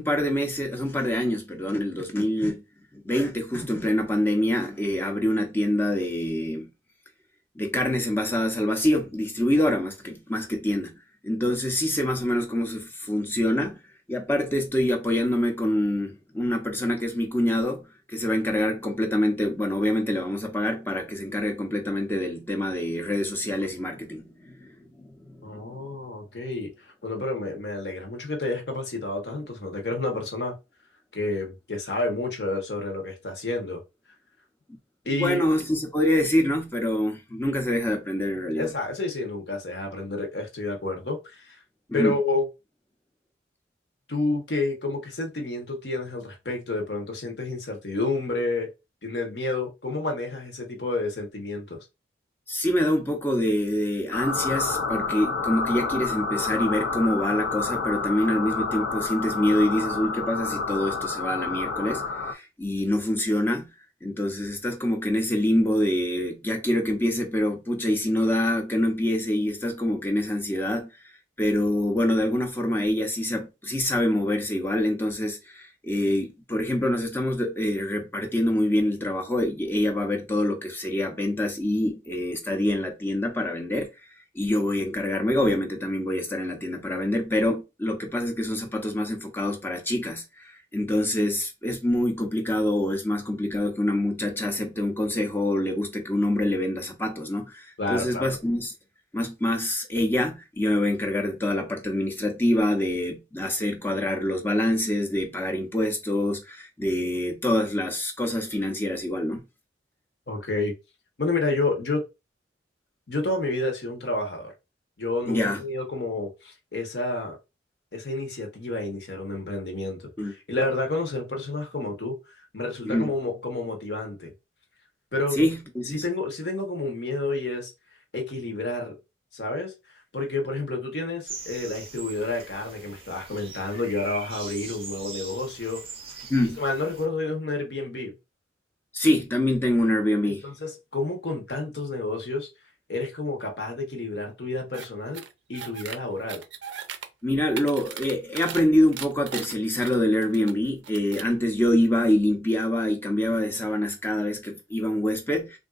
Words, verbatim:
un par de meses, hace un par de años, perdón, el dos mil veinte, justo en plena pandemia, eh, abrí una tienda de, de carnes envasadas al vacío, distribuidora más que, más que tienda. Entonces sí sé más o menos cómo se funciona, y aparte estoy apoyándome con una persona que es mi cuñado, que se va a encargar completamente, bueno, obviamente le vamos a pagar para que se encargue completamente del tema de redes sociales y marketing. Oh, ok. Bueno, pero me, me alegra mucho que te hayas capacitado tanto, se nota que eres una persona que, que sabe mucho sobre lo que está haciendo. Y Bueno, sí se podría decir, ¿no? Pero nunca se deja de aprender en ya realidad. sabes, sí, sí, nunca se deja aprender, estoy de acuerdo. Mm. Pero tú, ¿qué, como qué sentimiento tienes al respecto? ¿De pronto sientes incertidumbre? ¿Tienes miedo? ¿Cómo manejas ese tipo de sentimientos? Sí me da un poco de, de ansias porque como que ya quieres empezar y ver cómo va la cosa, pero también al mismo tiempo sientes miedo y dices, uy, ¿qué pasa si todo esto se va a la miércoles y no funciona? Entonces estás como que en ese limbo de ya quiero que empiece, pero pucha, y si no da, que no empiece, y estás como que en esa ansiedad. Pero bueno, de alguna forma ella sí, sa- sí sabe moverse igual. Entonces, eh, por ejemplo, nos estamos eh, repartiendo muy bien el trabajo. e- Ella va a ver todo lo que sería ventas y eh, estadía en la tienda para vender, y yo voy a encargarme, obviamente también voy a estar en la tienda para vender, pero lo que pasa es que son zapatos más enfocados para chicas. Entonces es muy complicado, o es más complicado que una muchacha acepte un consejo o le guste que un hombre le venda zapatos, ¿no? Claro, Entonces claro. vas más, más, más ella, y yo me voy a encargar de toda la parte administrativa, de hacer cuadrar los balances, de pagar impuestos, de todas las cosas financieras igual, ¿no? Ok. Bueno, mira, yo, yo Yo toda mi vida he sido un trabajador. Yo nunca he Ya. tenido como esa, esa iniciativa de iniciar un emprendimiento. Mm, Y la verdad, conocer personas como tú me resulta mm. como, mo- como motivante. Pero Sí, sí pues, tengo, sí tengo como un miedo, y es equilibrar, ¿sabes? Porque, por ejemplo, tú tienes eh, la distribuidora de carne que me estabas comentando, y ahora vas a abrir un nuevo negocio. Y si mm. mal no recuerdo, tienes un Airbnb. Sí, también tengo un Airbnb. Entonces, ¿cómo con tantos negocios eres como capaz de equilibrar tu vida personal y tu vida laboral? Mira, lo, eh, he aprendido un poco a tercializar lo del Airbnb. Eh, antes yo iba y limpiaba y cambiaba de sábanas cada vez que iba un huésped,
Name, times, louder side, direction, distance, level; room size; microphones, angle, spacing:
voice 1, 0.0-2.6 2.9-6.7 7.6-11.0 11.2-13.8 14.1-24.7 25.0-25.8 34.7-34.8 35.1-38.7 41.9-42.2 52.5-63.7 64.0-70.9 71.4-83.9 84.3-98.7 99.1-109.4 115.3-115.6 120.2-120.6 122.8-123.1 125.3-126.0 136.3-136.6 138.9-140.4 147.2-155.6, left 1 dB, 10° left, 0.6 m, -25 dB
voice 2, 25.4-30.5 31.1-33.8 35.1-35.4 38.6-41.6 41.9-42.5 44.1-48.7 49.0-51.8 97.8-98.3 110.3-110.7 111.2-112.0 113.1-114.5 115.0-117.4 117.9-122.2 122.5-124.3 125.1-125.4 125.8-127.7 128.1-129.0 129.3-129.7 130.1-135.8 136.6-138.1 140.3-142.5 142.9-145.2 145.5-146.4, left 2 dB, 60° left, 1.0 m, -30 dB
sound 1, 54.1-62.3, left 4 dB, 80° left, 0.5 m, -29 dB
sound 2, 131.3-137.1, right 5 dB, 30° right, 0.6 m, -41 dB
sound 3, 144.7-144.9 145.1-146.0 146.3-147.1 147.4-148.6 148.9-150.5 150.8-151.3, right 8 dB, 80° right, 0.4 m, -37 dB
3.4 x 2.6 x 2.4 m
head